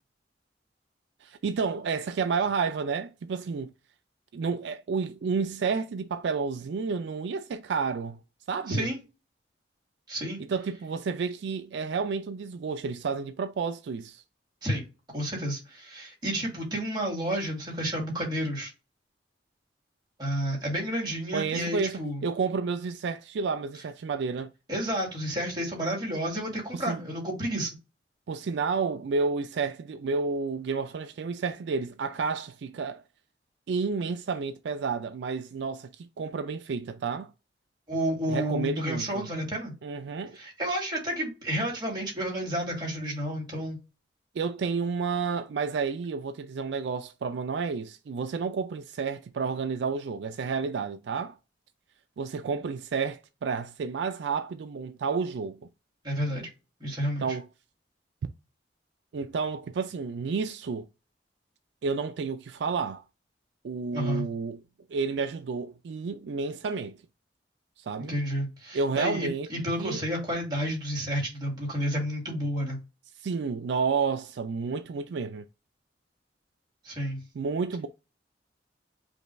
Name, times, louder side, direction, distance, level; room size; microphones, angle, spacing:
voice 1, 1.2-3.7 4.3-8.2 8.5-8.9 10.5-14.2 21.3-24.5 26.7-27.0 28.3-33.0 33.7-37.3 38.3-39.3 39.8-40.4 44.4-51.4 52.2-55.6 57.2-57.5 59.1-60.9 61.8-63.0 63.6-64.6 64.9-67.0 67.9-68.2 68.7-69.5 69.8-70.0 73.2-75.4 77.4-77.9, right 5 dB, 70° right, 0.3 m, -30 dB
voice 2, 8.7-9.0 10.1-10.4 14.6-14.9 15.1-18.7 20.2-22.2 24.7-27.8 37.9-39.7 40.3-43.8 56.0-56.5 56.8-57.4 63.9-64.3 68.0-72.8 76.8-77.2, equal, 25° right, 1.9 m, -31 dB
5.3 x 2.3 x 3.1 m
head